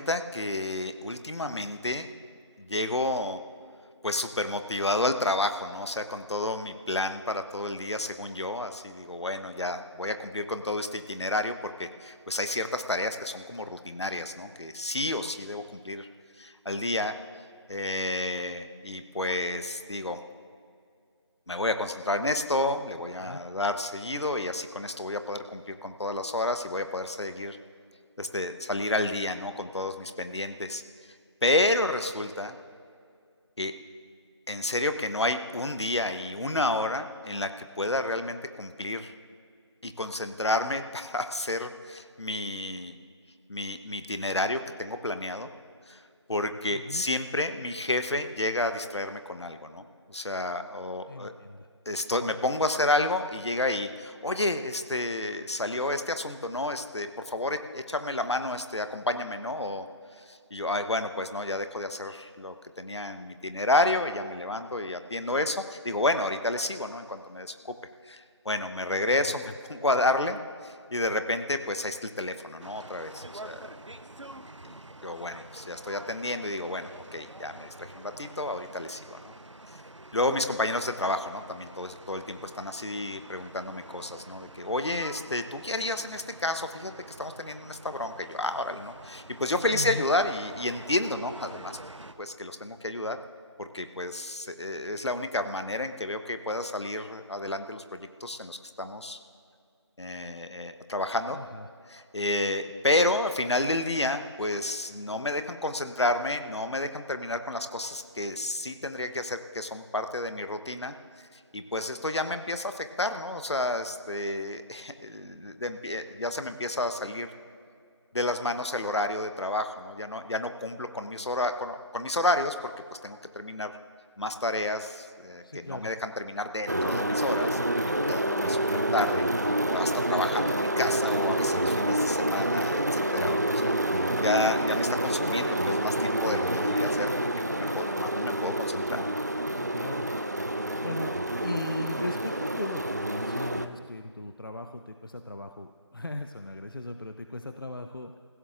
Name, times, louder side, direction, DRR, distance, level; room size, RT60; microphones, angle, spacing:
voice 1, 0.0-2.1 2.6-3.4 4.0-16.1 16.4-17.1 17.7-20.2 21.5-27.6 28.2-30.8 31.4-32.6 33.6-33.7 34.5-39.1 39.8-43.0 43.5-45.5 45.9-46.0 46.3-51.3 51.9-59.9 60.3-67.7 68.1-73.6 75.0-79.3 79.7-79.8 80.1-91.8 92.2-93.2 93.6-99.2 100.0-101.4 101.9-110.9 111.3-117.3 118.1-122.6 123.0-123.7 124.2-133.8 134.2-139.0, left 2 dB, 65° left, 9 dB, 0.9 m, -30 dB
voice 2, 46.7-47.1 51.1-51.7 69.1-69.6 89.7-90.0 101.3-101.7 125.4-125.9 139.5-140.1 140.8-148.2, left 2 dB, 50° left, 7 dB, 0.5 m, -38 dB
sound 1, 72.6-92.1, right 2 dB, 90° right, 0.9 m, -47 dB
sound 2, 126.7-143.7, right 1 dB, 35° right, 0.5 m, -27 dB
25.5 x 16.0 x 2.5 m, 2.3 s
figure-of-eight pair, 170°, 15 cm